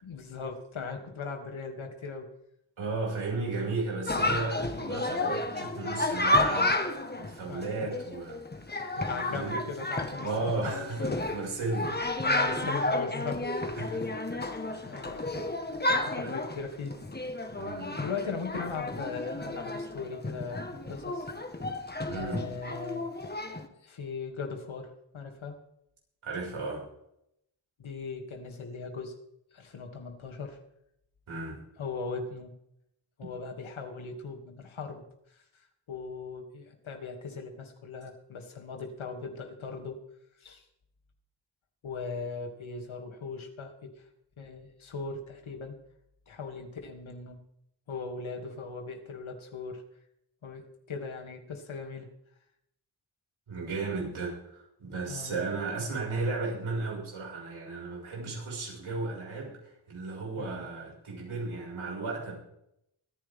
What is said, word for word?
بالظبط، انا كنت بلعب بالريال بقى كتير قوي. اه فاهمني، جميلة، بس هي بتبقى نص الملعب الفاولات و على الجنب كده تحت نص اه الملعب. مرسل. مارسيلو بالظبط. جرافيك. دلوقتي انا ممكن العب العاب ستوري كده، قصص. آه، في جاد اوف وار، عارفها؟ عارفها اه. دي كان نزل ليها جزء ألفين وتمنتاشر، امم. هو وابنه. هو بقى بيحاول يتوب من الحرب وبيعتزل الناس كلها، بس الماضي بتاعه بيبدأ يطارده، وبيظهر وحوش بقى بي... آه، ثور تقريبا تحاول ينتقم منه هو وولاده، فهو بيقتل ولاد ثور وكده، يعني قصة جميلة. جامد ده. بس اه. انا اسمع ان هي لعبة ادمان قوي بصراحة. انا يعني انا ما بحبش اخش في جو العاب اللي هو مم. تجبرني يعني مع الوقت.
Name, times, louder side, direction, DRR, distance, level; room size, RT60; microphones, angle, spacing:
voice 1, 0.0-2.3 7.5-7.7 9.0-11.2 12.2-14.2 14.9-15.3 15.8-17.0 18.0-21.3 22.2-23.1 23.8-25.6 27.8-29.1 29.5-30.6 31.8-32.6 33.2-40.0 40.4-40.6 41.8-44.0 44.4-45.8 46.3-47.4 47.9-49.8 50.4-52.1 55.1-55.4 60.4-60.6, left 4 dB, 80° left, 3 dB, 2.8 m, -39 dB
voice 2, 2.8-8.4 8.9-9.6 10.2-12.0 13.8-14.1 14.7-14.9 16.2-16.3 17.6-18.0 22.1-22.4 26.2-26.8 31.3-31.6 53.5-62.3, right 3 dB, 85° right, -3 dB, 6.3 m, -35 dB
Chatter, 4.1-23.7, left 2 dB, 20° left, 1.7 m, -31 dB
24.0 x 10.0 x 3.7 m, 0.79 s
cardioid pair, 75°, 47 cm